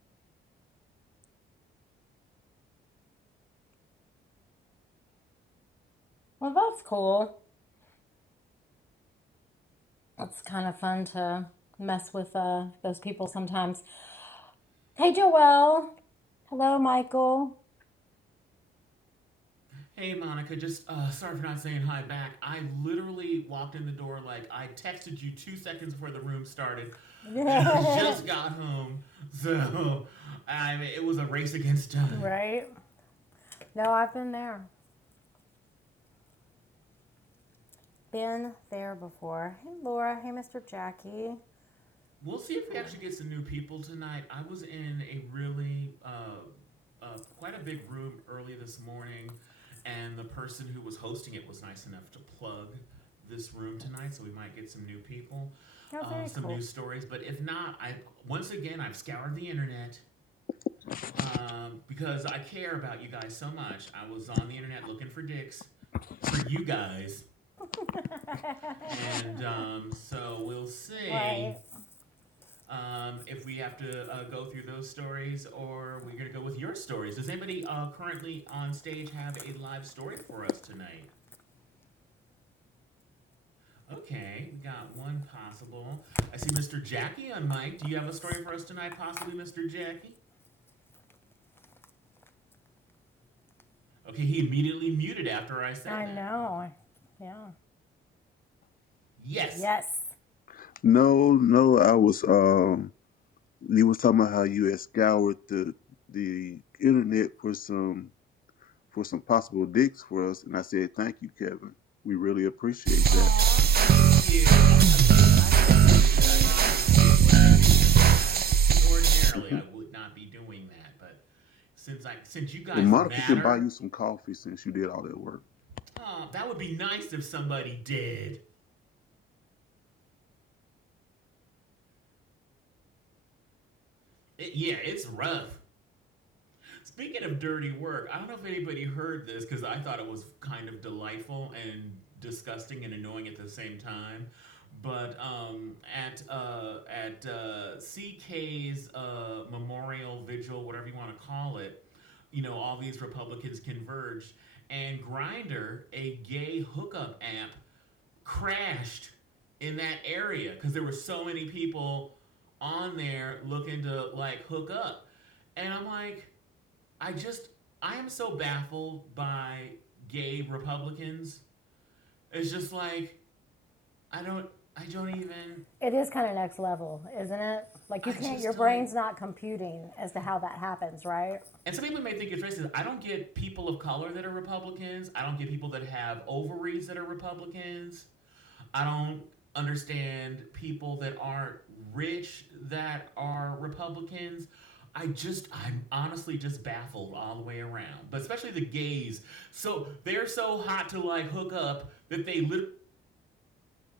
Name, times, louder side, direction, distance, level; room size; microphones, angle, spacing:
voice 1, 6.4-7.3 10.2-11.5 11.8-14.5 15.0-15.9 16.5-17.5 27.2-28.1 32.1-32.8 33.7-34.7 38.1-41.4 55.9-56.6 67.6-69.6 71.1-71.6 89.2-89.3 95.9-96.7 97.2-97.5 99.6-99.8 175.8-177.6 177.9-181.4, left 2 dB, 10° left, 1.3 m, -29 dB
voice 2, 19.7-32.3 42.2-46.5 47.0-52.8 53.2-60.0 61.2-65.7 66.3-67.2 68.9-71.5 72.7-81.0 83.9-90.1 94.0-96.2 99.2-99.7 113.0-121.1 121.8-123.6 125.9-128.4 134.4-135.6 136.6-157.5 158.3-159.1 159.6-162.0 162.6-165.0 165.2-166.3 167.0-167.4 167.8-169.7 170.0-171.4 172.3-173.1 174.1-174.4 174.8-175.6 178.0-178.8 181.7-188.0 188.4-189.3 189.5-202.6, right 4 dB, 85° right, 4.3 m, -36 dB
voice 3, 60.9-61.4 64.3-64.4 66.1-66.4 68.3-68.4 68.8-69.2 100.5-102.9 103.6-105.7 106.1-108.1 108.9-111.7 112.0-113.3 115.8-116.1 119.3-119.6 122.7-125.4, left 9 dB, 45° left, 0.5 m, -25 dB
sound 1, 112.9-119.3, right 8 dB, 50° right, 0.8 m, -18 dB
9.0 x 7.4 x 5.0 m
cardioid pair, 90°, 20 cm